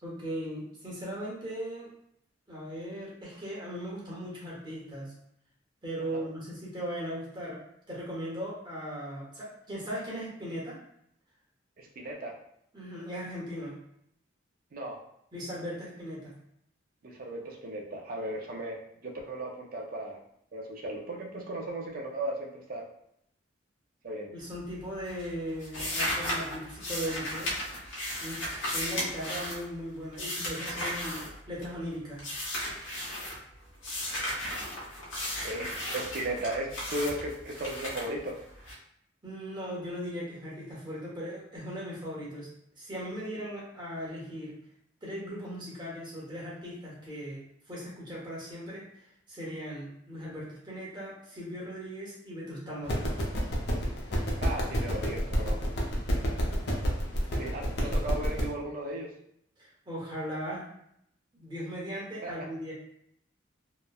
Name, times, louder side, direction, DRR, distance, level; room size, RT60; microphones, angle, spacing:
voice 1, 0.0-1.9 2.5-5.1 5.8-7.6 7.9-10.8 12.7-13.8 15.3-16.3 24.3-27.5 28.2-31.2 31.5-32.2 39.2-42.5 42.8-44.5 45.0-48.8 49.3-53.1 59.6-60.7 61.3-62.7, equal, 25° right, -6 dB, 1.0 m, -38 dB
voice 2, 11.8-12.3 14.7-15.0 17.0-20.2 20.5-22.8 24.0-24.3 35.4-38.4 54.4-55.6 57.3-59.1 62.2-62.3, right 1 dB, 50° right, 0 dB, 0.5 m, -36 dB
sound 1, 24.4-24.8 25.1-31.8 32.2-33.4 33.8-38.7, left 1 dB, 80° left, 0.9 m, -35 dB
sound 2, 52.8-58.4, equal, 60° left, 0.6 m, -30 dB
3.0 x 2.1 x 2.3 m, 0.73 s
head